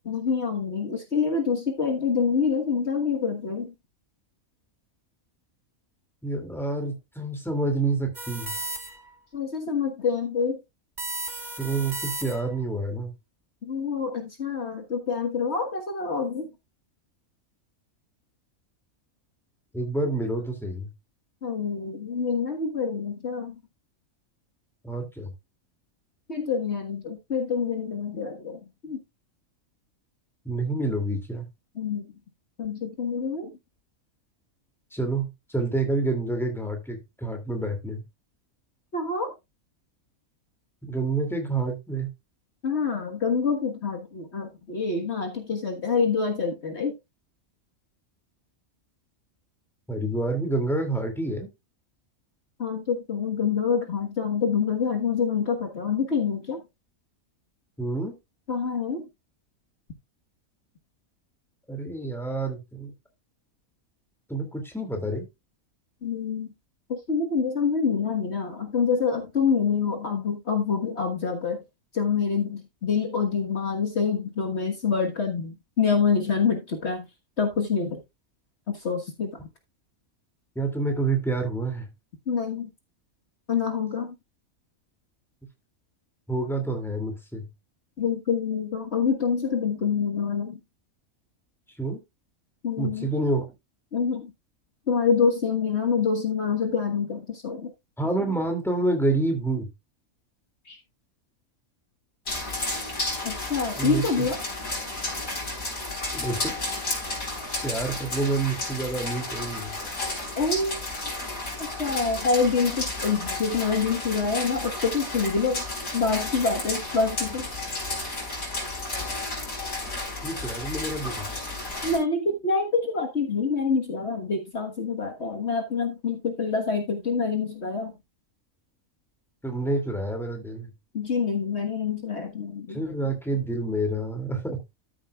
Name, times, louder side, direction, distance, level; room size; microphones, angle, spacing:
voice 1, 0.1-3.7 9.3-10.6 13.6-16.5 21.4-23.6 26.3-29.0 31.8-32.1 32.6-33.5 38.9-39.3 42.6-46.9 52.6-56.6 58.5-59.0 66.0-66.5 66.9-71.6 71.9-77.0 77.4-78.0 78.7-79.3 82.3-82.7 83.5-84.1 88.0-90.6 92.6-93.1 93.9-94.3 94.9-97.7 100.7-100.8 103.2-104.4 110.4-110.8 111.8-115.6 115.9-117.5 121.8-127.9 130.9-132.8, left 5 dB, 50° left, 1.7 m, -26 dB
voice 2, 6.2-8.5 11.6-13.1 19.7-20.9 24.8-25.3 30.4-31.4 34.9-38.0 40.8-42.1 49.9-51.5 57.8-58.2 61.7-62.9 64.3-65.3 80.6-81.9 86.3-87.4 91.8-92.0 92.8-93.5 98.0-99.7 103.8-104.3 106.1-106.6 107.6-109.8 120.2-121.3 129.4-130.7 132.7-134.6, right 2 dB, ahead, 2.4 m, -28 dB
sound 1, 8.1-9.2 11.0-12.7, right 2 dB, 35° right, 1.8 m, -35 dB
sound 2, 102.3-122.0, left 2 dB, 85° left, 4.7 m, -32 dB
13.0 x 7.4 x 2.3 m
omnidirectional pair, 1.4 m